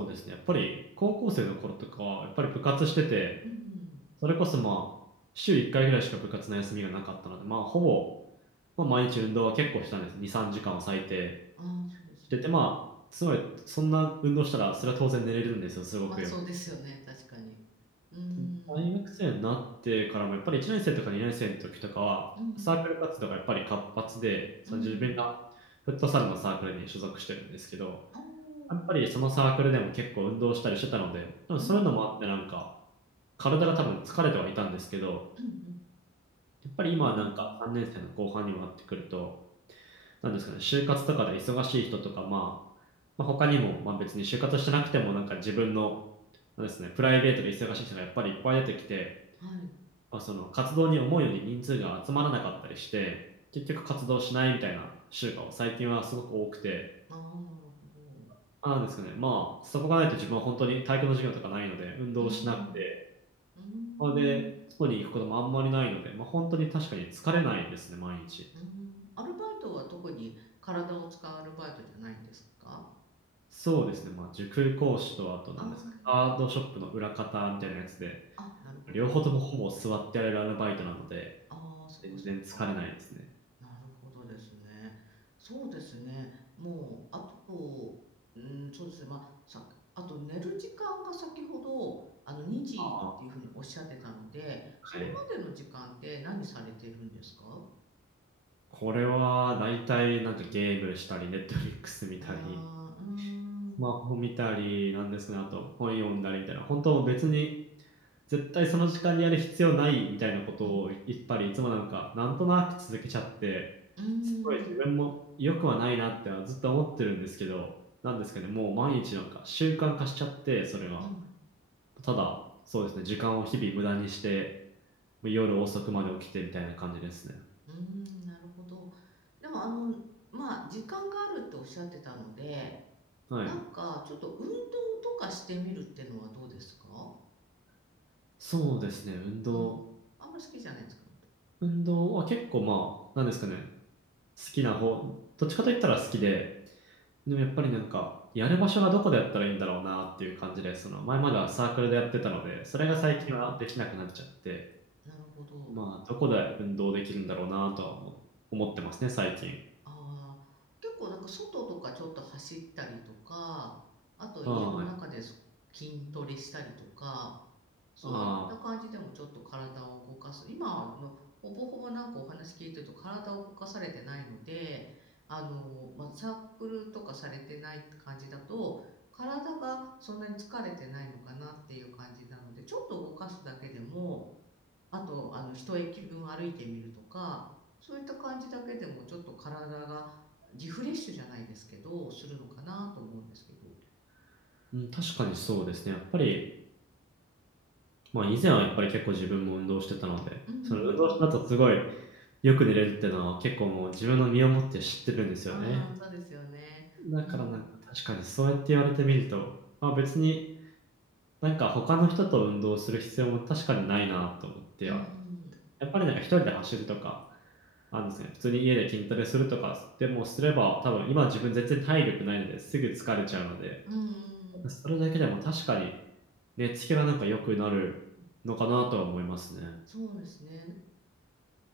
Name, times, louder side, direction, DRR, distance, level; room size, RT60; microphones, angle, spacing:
voice 1, 0.0-3.3 4.2-4.9 5.4-8.0 8.8-11.3 12.3-12.8 13.1-16.3 18.4-22.2 22.7-24.4 24.7-25.3 25.6-28.0 28.7-32.7 33.4-35.2 36.8-39.3 39.7-42.5 43.2-45.9 46.6-49.1 50.1-53.2 53.5-56.8 58.6-63.0 64.0-64.4 64.8-68.4 73.5-75.7 76.1-78.1 78.9-81.3 82.0-82.9 92.8-93.1 94.8-95.1 98.7-102.6 103.2-103.3 103.8-107.5 108.3-110.9 111.3-113.6 114.4-115.1 115.4-117.7 118.0-121.0 122.0-122.3 122.7-124.5 125.2-127.4 133.3-133.5 138.4-139.7 141.6-143.7 144.4-145.1 145.4-146.4 147.3-148.1 148.3-154.6 155.7-158.1 158.5-159.6 164.5-164.8 168.0-168.5 194.7-196.4 198.1-200.4 200.7-205.8 207.0-207.6 207.9-209.5 209.8-210.4 211.4-214.5 214.8-215.0 215.8-217.1 217.9-223.8 224.6-225.9 226.6-227.9 228.4-229.8, right 3 dB, 50° right, 1 dB, 0.3 m, -29 dB
voice 2, 3.4-4.0 11.6-12.6 16.1-17.6 18.1-18.9 22.4-22.7 24.7-25.1 28.1-28.7 31.6-31.9 35.4-35.8 37.0-37.5 49.4-49.7 57.1-58.3 62.2-62.8 63.6-64.5 68.5-72.8 75.6-76.1 78.4-79.2 81.5-82.7 83.6-87.2 87.5-87.9 88.3-89.6 90.1-91.9 92.3-97.6 102.2-103.8 110.6-110.7 111.1-111.2 114.0-114.7 121.0-121.3 127.7-129.0 129.4-130.0 130.3-132.7 133.4-137.1 139.5-139.7 140.2-140.9 152.9-153.4 155.0-155.7 159.8-163.7 164.2-165.3 165.7-167.3 168.0-174.8 175.3-177.8 178.1-178.7 179.1-184.2 184.9-187.4 187.8-190.2 190.4-193.7 200.5-201.2 205.5-206.8 207.2-207.6 214.8-215.6 223.9-224.7 229.9-230.7, right 1 dB, 75° right, 3 dB, 0.8 m, -40 dB
6.1 x 2.3 x 3.8 m, 0.75 s
head